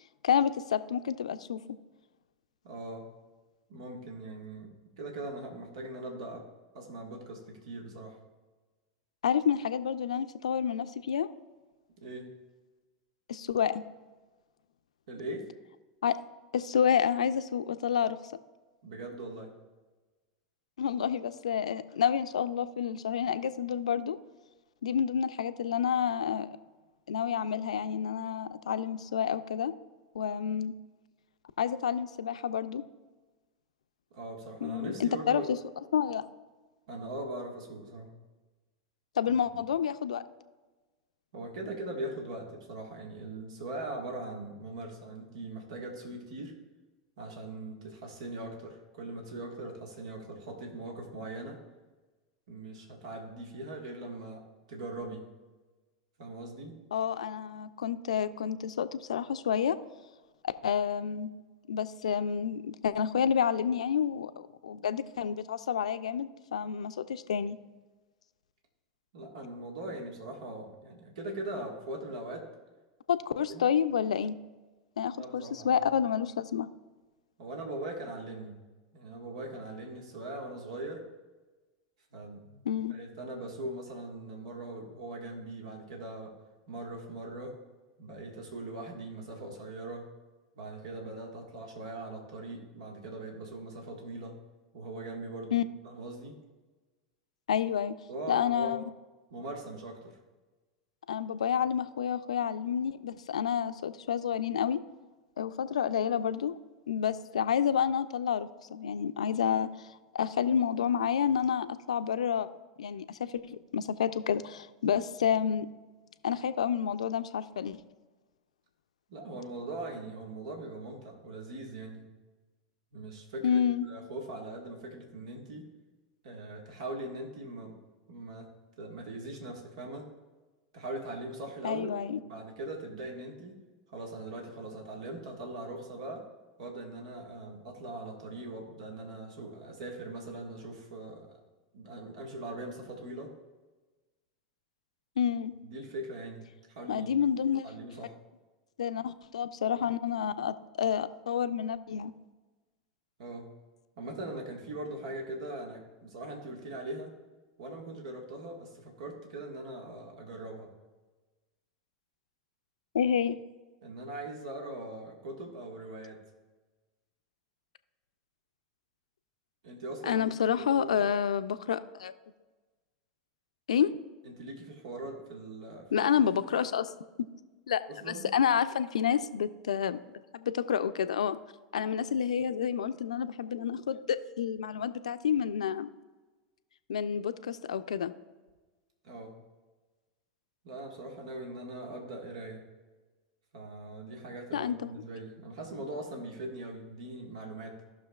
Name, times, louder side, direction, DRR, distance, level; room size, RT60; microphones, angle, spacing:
voice 1, 0.2-1.8 9.2-11.3 13.3-13.8 16.0-16.2 16.5-18.2 20.8-24.2 24.8-26.5 27.1-29.7 30.1-30.7 31.6-32.8 34.6-35.6 35.9-36.2 39.2-40.2 56.9-59.8 60.4-61.3 61.7-67.6 73.1-74.4 75.0-76.7 82.7-82.9 95.5-95.6 97.5-98.0 98.3-98.8 101.1-104.8 105.4-106.5 106.9-109.7 110.1-112.5 112.8-115.7 116.2-117.8 123.4-123.9 131.6-132.2 145.2-145.5 146.9-147.7 148.8-152.1 162.9-163.4 170.0-172.1 173.7-174.0 175.9-176.9 177.7-181.4 181.7-185.9 186.9-188.1 194.5-194.9, left 8 dB, 85° left, 12 dB, 0.4 m, -29 dB
voice 2, 2.6-3.1 3.7-4.7 5.0-6.5 6.7-8.2 12.0-12.3 15.1-15.5 18.8-19.5 34.1-35.5 36.9-38.1 41.3-46.5 47.2-51.6 52.5-55.2 56.2-56.7 69.1-72.5 73.5-73.6 75.2-75.8 77.4-78.6 78.9-81.1 82.1-86.3 86.7-87.6 88.0-90.1 90.5-94.3 94.7-96.4 98.1-98.8 99.3-100.2 119.1-122.0 122.9-125.7 126.2-127.8 128.1-128.5 128.8-130.1 130.7-131.9 132.2-133.6 133.9-136.3 136.6-141.3 141.7-143.3 145.6-147.1 147.6-148.1 153.2-153.5 154.0-157.1 157.6-160.7 163.8-166.2 169.6-170.3 170.6-171.1 174.2-176.1 177.9-178.3 189.0-189.3 190.6-192.6 193.5-197.8, right 2 dB, 75° right, 1 dB, 1.6 m, -41 dB
16.0 x 6.1 x 2.3 m, 1.2 s
hypercardioid pair, 90°, 3 cm